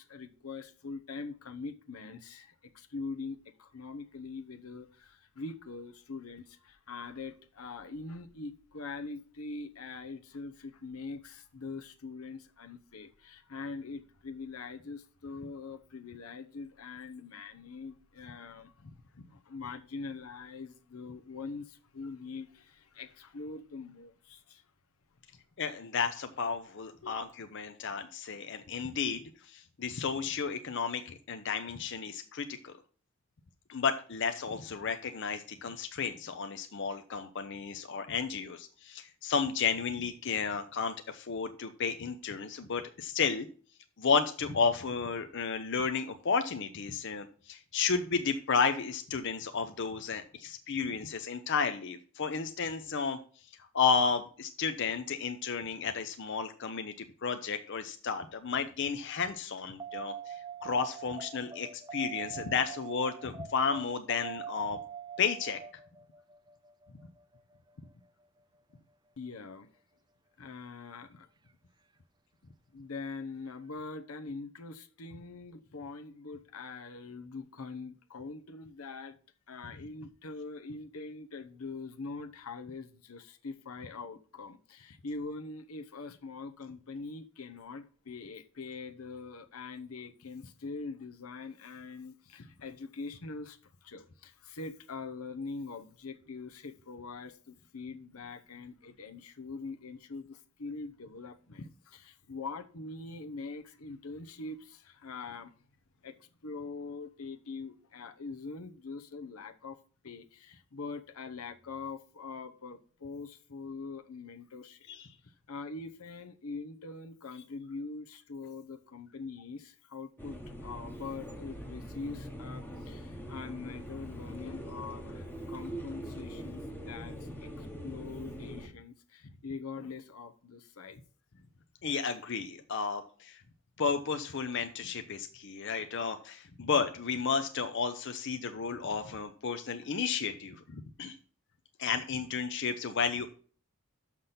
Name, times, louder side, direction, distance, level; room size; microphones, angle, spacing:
voice 1, 0.0-18.7 19.3-24.6 27.0-27.2 69.2-69.7 70.4-71.3 72.7-79.2 79.5-105.5 106.0-109.8 110.0-114.9 115.5-131.0, left 4 dB, 80° left, 0.8 m, -43 dB
voice 2, 25.6-32.7 33.7-43.5 44.0-53.2 53.7-56.9 57.2-64.8 65.2-65.6 114.9-115.0 131.8-133.4 133.8-141.2 141.8-143.3, left 5 dB, 55° left, 0.6 m, -32 dB
sound 1, 59.8-68.2 70.9-71.0, right 7 dB, 20° right, 0.4 m, -44 dB
sound 2, 120.2-128.7, equal, 10° left, 1.0 m, -42 dB
6.7 x 6.0 x 5.6 m
head